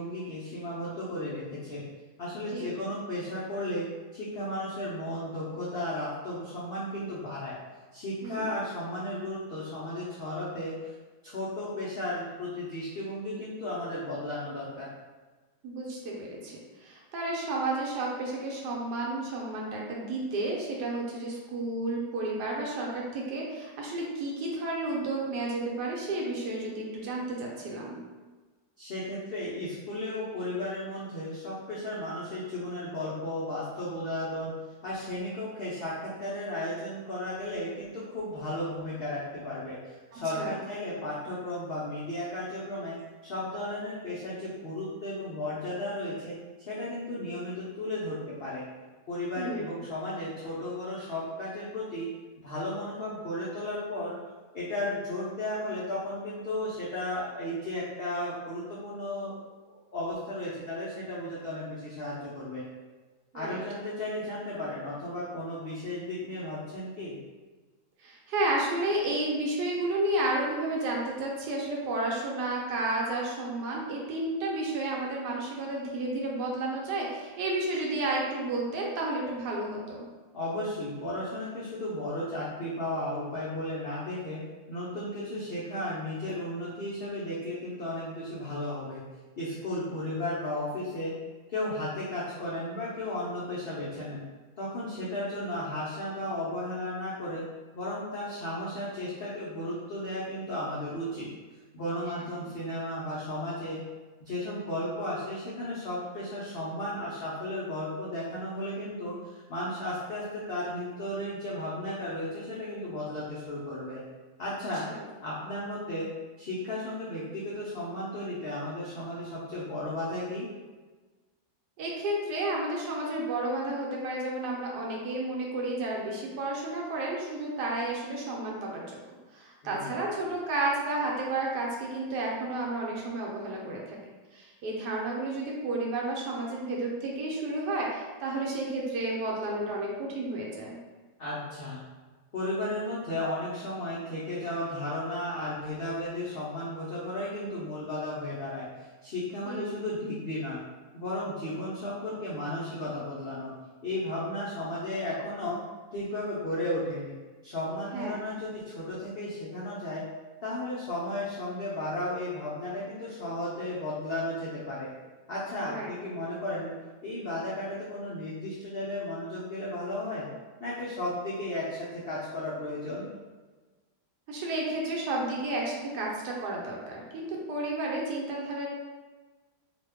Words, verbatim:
রোগীকে সীমাবদ্ধ করে রেখেছে। আসলে যে কোনো পেশা করলে শিক্ষা মানুষের মন, দক্ষতা আর আত্মসম্মান কিন্তু বাড়ায়। শিক্ষা আর সম্মানের গুরুত্ব সমাজে ছড়াতে ছোট পেশার প্রতি দৃষ্টিভঙ্গি কিন্তু আমাদের বদলানো দরকার। বুঝতে পেরেছি। তাহলে সমাজে সব পেশাকে সম্মান সম্মানটা একটা দিতে সেটা হচ্ছে যে স্কুল, পরিবার বা সরকার থেকে আসলে কি, কি ধরনের উদ্যোগ নেওয়া যেতে পারে সেই বিষয়ে যদি একটু জানতে চাচ্ছিলাম। সেক্ষেত্রে স্কুলে ও পরিবারের মধ্যে সব পেশার মানুষের জীবনের গল্প, বাস্তব উদাহরণ আর শ্রেণীকক্ষে সাক্ষাৎকারের আয়োজন করা গেলে কিন্তু খুব ভালো ভূমিকা রাখতে পারবে। আচ্ছা। সরকার চাইলে পাঠ্যক্রম বা মিডিয়া কার্যক্রমে সব ধরনের পেশার যে গুরুত্ব এবং মর্যাদা রয়েছে সেটা কিন্তু নিয়মিত তুলে ধরতে পারে। পরিবার হুম। এবং সমাজের ছোট বড় সব কাজের প্রতি ভালো মনোভাব গড়ে তোলার পর এটার জোর দেওয়া হলে তখন কিন্তু সেটা এই যে একটা গুরুত্বপূর্ণ অবস্থা রয়েছে তাদের সেটা বোঝাতে অনেক বেশি সাহায্য করবে। আরো রাইট। জানতে চাইলে জানতে পারেন অথবা কোনো বিশেষ দিক নিয়ে ভাবছেন কি? হ্যাঁ, আসলে এই বিষয়গুলো নিয়ে আরো কিভাবে জানতে চাচ্ছি। আসলে পড়াশোনা, কাজ আর সম্মান এই তিন টা বিষয়ে আমাদের মানসিকতা ধীরে, ধীরে বদলানো যায়। এই বিষয়ে যদি আরেকটু বলতেন তাহলে একটু ভালো হতো। অবশ্যই পড়াশোনাকে শুধু বড় চাকরি পাওয়া উপায় বলে না দেখে নতুন কিছু শেখা আর নিজের উন্নতি হিসেবে দেখলে কিন্তু অনেক বেশি ভালো হবে। স্কুল, পরিবার বা অফিসে কেউ হাতে কাজ করেন বা কেউ অন্য পেশা বেছে নেন, তখন সেটার জন্য হাসা বা অবহেলা না করে বরং তার সাহস আর চেষ্টাকে গুরুত্ব দেওয়া কিন্তু আমাদের উচিত। হ্যাঁ। গণমাধ্যম, সিনেমা বা সমাজে যেসব গল্প আসে সেখানে সব পেশার সম্মান আর সাফল্যের গল্প দেখানো হলে কিন্তু মানুষ আস্তে, আস্তে তার ভিতরের যে ভাবনাটা রয়েছে সেটা কিন্তু বদলাতে শুরু করবে। আচ্ছা, আচ্ছা। আপনার মতে শিক্ষার সঙ্গে ব্যক্তিগত সম্মান তৈরিতে আমাদের সমাজে সবচেয়ে বড় বাধা কি? এক্ষেত্রে আমাদের সমাজের বড় বাধা হতে পারে যেমন আমরা অনেকেই মনে করি যারা বেশি পড়াশোনা করেন শুধু তারাই আসলে সম্মান পাওয়ার যোগ্য। হুম। তাছাড়া ছোট কাজ বা হাতে করা কাজকে কিন্তু এখনো আমরা অনেক সময় অবহেলা করে থাকি। এই ধারণাগুলো যদি পরিবার বা সমাজের ভেতর থেকেই শুরু হয় তাহলে সেক্ষেত্রে বদলানোটা অনেক কঠিন হয়ে যায়। আচ্ছা। পরিবারের মধ্যে অনেক সময় থেকে যাওয়া ধারণা আর ভেদাভেদে সম্মান বোঝাপড়াই কিন্তু মূল বাধা হয়ে দাঁড়ায়। শিক্ষা মানে হুম। শুধু ডিগ্রি নয়, বরং জীবন সম্পর্কে মানসিকতা বদলানো। এই ভাবনা সমাজে এখনো ঠিকভাবে গড়ে ওঠেনি। সম্মান হ্যাঁ। ধারণা যদি ছোট থেকেই শেখানো যায়, তাহলে সময়ের সঙ্গে বাড়াও এই ভাবনাটা কিন্তু সহজে বদলানো যেতে পারে। আচ্ছা, আপনি রাইট। কি মনে করেন এই বাধা কাটাতে কোনো নির্দিষ্ট জায়গায় মনোযোগ দিলে ভালো হয়? নাকি সব দিকেই একসাথে কাজ করা প্রয়োজন? আসলে এক্ষেত্রে সব দিকে একসাথে কাজটা করা দরকার, কিন্তু পরিবারে চিন্তাধারা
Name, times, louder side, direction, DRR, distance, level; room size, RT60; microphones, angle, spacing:
voice 1, 0.0-1.8 2.2-3.8 4.1-7.6 7.9-10.9 11.2-14.9 28.8-34.5 34.8-43.0 43.2-46.3 46.7-48.6 49.1-52.1 52.4-54.2 54.5-59.4 59.7-62.6 63.3-67.2 80.3-84.4 84.7-89.0 89.4-91.1 91.5-94.2 94.6-97.4 97.7-101.3 101.7-103.8 104.2-114.0 114.4-114.9 115.2-116.1 116.4-120.5 129.6-130.0 141.2-141.8 142.3-150.6 150.9-153.5 153.8-155.6 155.9-157.1 157.4-160.0 160.4-164.9 165.3-166.7 167.0-170.3 170.6-173.1, left 1 dB, 85° left, -7 dB, 0.5 m, -34 dB
voice 2, 15.6-28.0 40.1-40.5 49.4-49.7 63.3-63.6 68.0-80.0 114.9-115.0 121.8-129.0 129.3-134.0 134.3-140.8 149.4-149.7 157.9-158.2 165.7-165.9 174.3-178.7, right 2 dB, 75° right, -2 dB, 1.3 m, -32 dB
2.9 x 2.2 x 3.4 m, 1.3 s
omnidirectional pair, 1.8 m